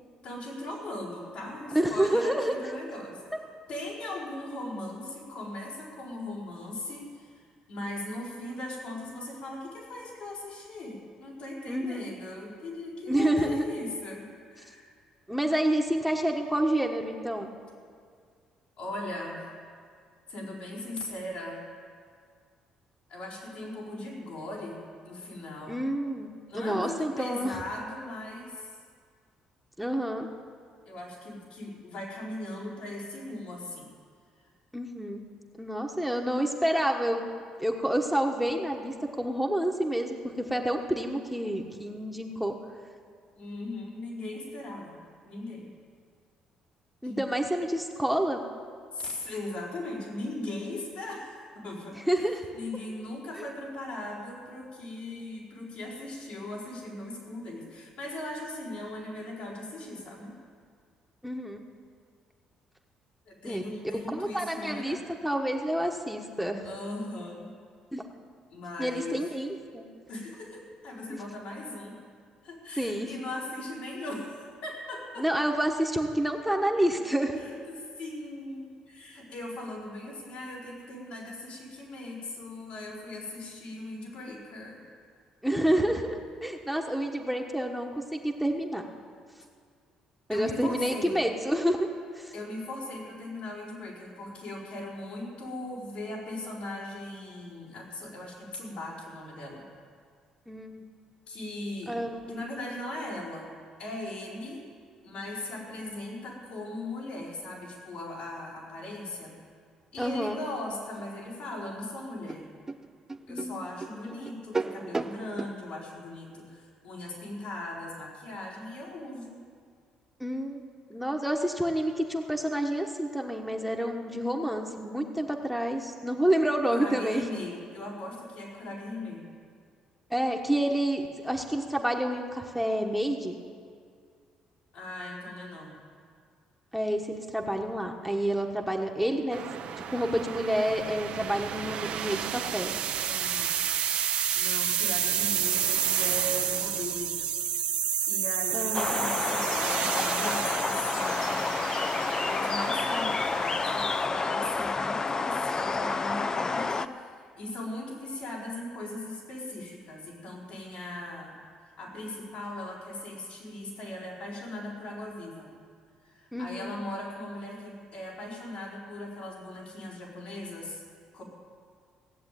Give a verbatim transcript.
Estão te trollando, tá? Spoiler aqui do negócio. Tem algum romance, começa como romance, mas no fim das contas você fala: o que que foi isso que eu assisti? Não tô Uhum. entendendo. Que, que merda é isso? Mas aí ele se encaixaria em qual gênero, então? Olha, sendo bem sincera, eu acho que tem um pouco de gore no final. Hum, Não é nossa, muito então. pesado, mas Aham. eu acho que, que vai caminhando pra esse rumo, assim. Uhum. Nossa, eu não esperava. Eu, eu, co- eu salvei na lista como romance mesmo, porque foi até um primo que, que indicou. Uhum, ninguém esperava. Ninguém. Ainda mais sendo de escola. Exatamente, ninguém esperava. Ninguém nunca foi preparado pro que, pro que assistiu assistindo no School Days. Mas eu acho assim, é um anime legal de assistir, sabe? Uhum. É, Tem, eu, tem um como tá na twist minha legal. lista, talvez eu assista. Aham. Minha lista é Mas. imensa. Aí você bota mais um e não Sim. assiste nenhum. Não, aí eu vou assistir um que não tá na lista. Sim! Eu falando bem assim, ah, eu tenho que terminar de assistir Kimetsu. Aí eu fui assistir Windbreaker. Nossa, o Windbreaker eu não consegui terminar. Mas Eu eu me terminei Kimetsu. forcei. Eu me forcei pra terminar Windbreaker, porque eu quero muito ver a personagem. a Tsu- Eu acho que é Tsubaki o nome dela. Hum, ah, eu Que, que na não- verdade não é ela. É ele, mas se apresenta como mulher, sabe? Tipo, a, a aparência. E ele Aham. gosta, mas ele fala: eu não sou mulher. Eu só acho bonito ter cabelo grande, eu acho bonito unhas pintadas, maquiagem, e eu uso. Hum, nossa, eu assisti um anime que tinha um personagem assim também, mas era um de romance, muito tempo atrás. Não vou lembrar o nome também. Kuragehime, eu aposto que é Kuragehime. É, que ele. Acho que eles trabalham em um café Made. Ah, então não é não. É, esse eles trabalham lá. Aí ela trabalha. Ele, né, de- com roupa de mulher, é, trabalha no, no meio de café. Não, Kuragehime é modelo. E aí Ah, tem uma personagem específica que eles não são modelos, elas são muito viciadas em moda e são muito viciadas em coisas específicas. Então tem a, a principal, ela quer ser estilista e ela é apaixonada por água-viva. Aí ela uhum. mora com uma mulher que é apaixonada por aquelas bonequinhas japonesas,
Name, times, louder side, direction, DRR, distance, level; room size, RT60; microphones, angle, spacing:
voice 1, 0.2-3.2 3.7-7.4 7.7-14.9 18.8-19.4 20.3-21.6 23.1-25.8 26.5-28.7 30.8-33.9 43.3-45.7 47.0-47.2 48.9-60.4 63.3-65.0 66.6-67.5 68.5-69.2 70.1-72.0 72.4-75.3 77.4-84.9 90.3-91.2 92.3-99.6 101.3-102.0 102.3-103.5 103.8-104.6 105.0-109.3 109.9-112.5 113.3-119.4 126.7-129.2 134.7-135.8 143.0-143.6 144.3-147.2 148.1-151.6 152.0-161.3 161.7-165.5 166.0-170.8 171.1-171.2, left 1 dB, 75° left, -5 dB, 4.9 m, -39 dB
voice 2, 1.7-2.6 11.7-12.1 13.1-13.7 15.3-17.5 25.7-27.6 29.8-30.3 34.7-35.2 35.6-37.2 37.6-42.5 47.0-48.4 51.9-52.5 53.4-53.5 61.2-61.6 63.4-63.6 64.1-66.7 67.9-68.0 68.8-69.9 71.1-71.2 72.8-73.1 75.2-77.4 85.4-88.8 90.3-91.9 92.1-92.3 100.5-100.8 101.9-102.5 110.0-110.4 113.3-113.6 114.1-114.3 120.2-120.6 120.9-127.2 130.1-133.4 136.7-139.4 139.8-142.7 148.5-149.2 166.3-166.8, right 1 dB, ahead, 1 dB, 1.2 m, -29 dB
sound 1, 111.7-111.8 112.3-115.6, right 3 dB, 20° right, 0.6 m, -35 dB
sound 2, 139.3-154.1, right 9 dB, 70° right, 0.9 m, -30 dB
sound 3, 148.7-156.9, left 4 dB, 30° left, 0.5 m, -29 dB
17.0 x 7.7 x 9.2 m, 2.1 s
cardioid pair, 85°, 2 cm